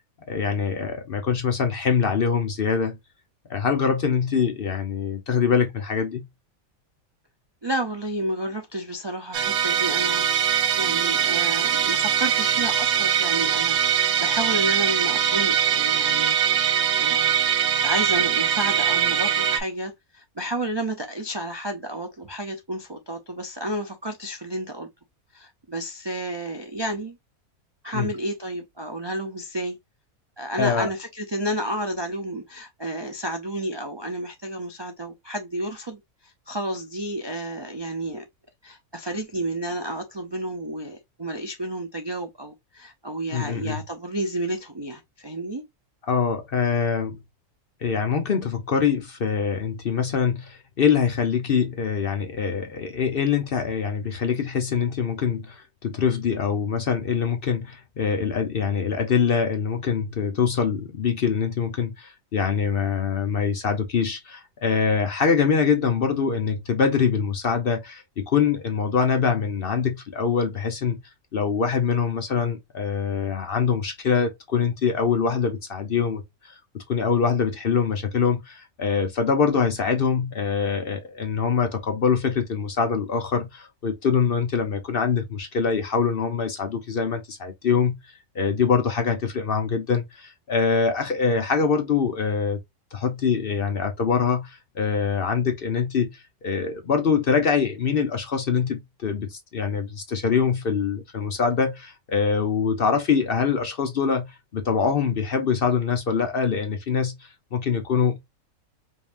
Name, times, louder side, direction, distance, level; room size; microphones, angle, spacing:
voice 1, 0.3-3.0 3.5-6.3 27.9-28.1 30.6-30.9 43.3-43.8 46.1-47.2 47.8-71.0 71.3-88.0 88.3-92.6 92.9-108.2, left 6 dB, 50° left, 0.8 m, -24 dB
voice 2, 7.6-10.3 10.8-16.4 17.0-17.3 17.8-24.9 25.3-27.2 27.8-29.8 30.4-38.3 38.6-45.6, right 1 dB, 40° right, 0.3 m, -31 dB
Musical instrument, 9.3-19.6, right 9 dB, 85° right, 1.1 m, -22 dB
5.2 x 2.7 x 2.5 m
omnidirectional pair, 1.5 m